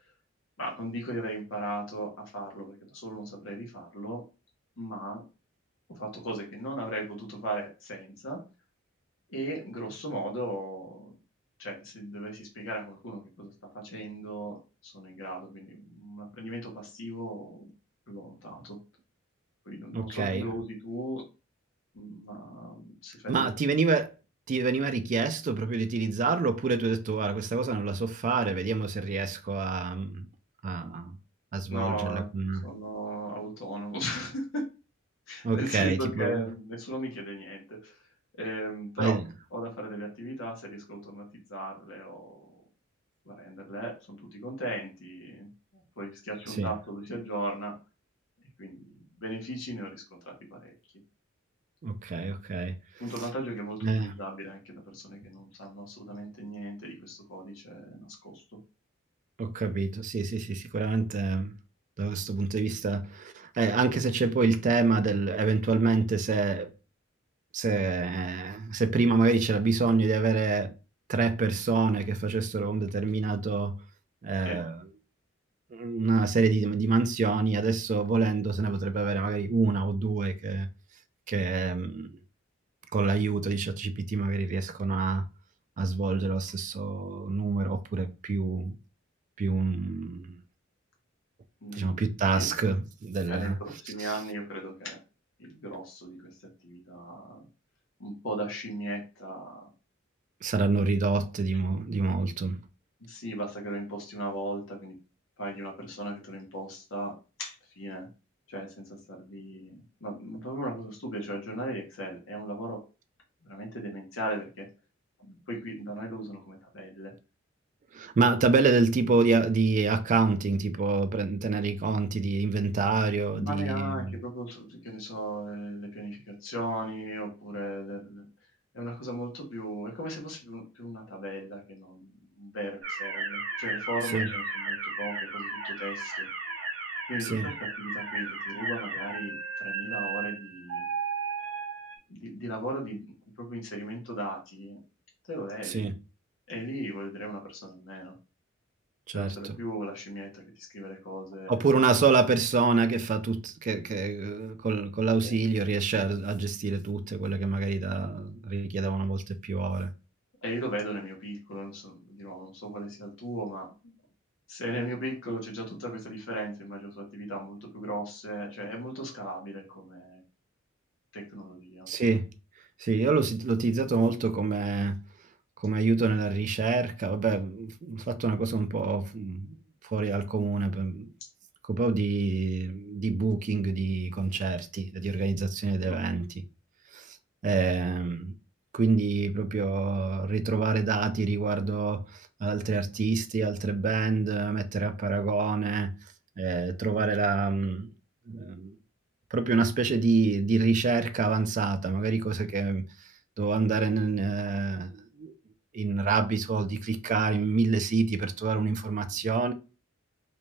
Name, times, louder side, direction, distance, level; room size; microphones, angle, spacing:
voice 1, 0.6-4.2 4.8-5.2 5.9-8.4 9.3-11.2 11.6-17.7 18.1-18.8 19.7-21.2 21.9-23.5 31.7-32.3 32.6-34.7 35.3-38.0 38.4-39.2 39.5-42.3 43.3-47.7 48.6-50.7 53.0-58.6 74.4-74.6 75.7-75.8 91.6-92.5 93.3-95.0 95.4-96.4 96.6-97.5 98.0-99.7 103.0-105.0 105.4-107.1 107.4-108.1 108.5-112.8 113.4-114.7 115.2-117.1 123.3-128.3 128.7-136.3 137.1-140.9 142.1-143.0 143.4-144.8 145.3-145.9 146.5-148.1 149.1-151.6 155.2-155.3 160.4-163.9 164.5-170.2 171.1-171.9 185.8-186.0, right 1 dB, 70° left, 0.9 m, -37 dB
voice 2, 19.9-20.5 23.3-24.1 24.5-30.3 30.6-31.1 31.5-32.7 35.4-36.4 39.0-39.2 46.6-46.7 51.8-52.8 53.8-54.1 59.4-61.5 62.0-66.7 67.5-70.7 71.1-73.7 74.2-74.8 75.7-80.7 81.3-82.2 82.9-85.3 85.8-88.8 89.4-90.4 91.7-93.6 94.0-94.1 100.4-102.6 117.9-124.1 134.1-134.3 137.2-137.5 145.7-146.0 149.1-149.6 151.5-159.9 171.9-172.3 172.8-175.0 175.6-179.6 179.8-181.1 181.7-186.3 186.9-187.2 187.4-188.3 188.7-195.9 196.4-197.9 198.3-198.8 199.3-202.9 203.4-205.3 205.7-209.5, right 4 dB, 40° right, 0.3 m, -27 dB
sound 1, 132.8-142.0, right 4 dB, 75° right, 0.7 m, -34 dB
2.6 x 2.2 x 3.0 m
head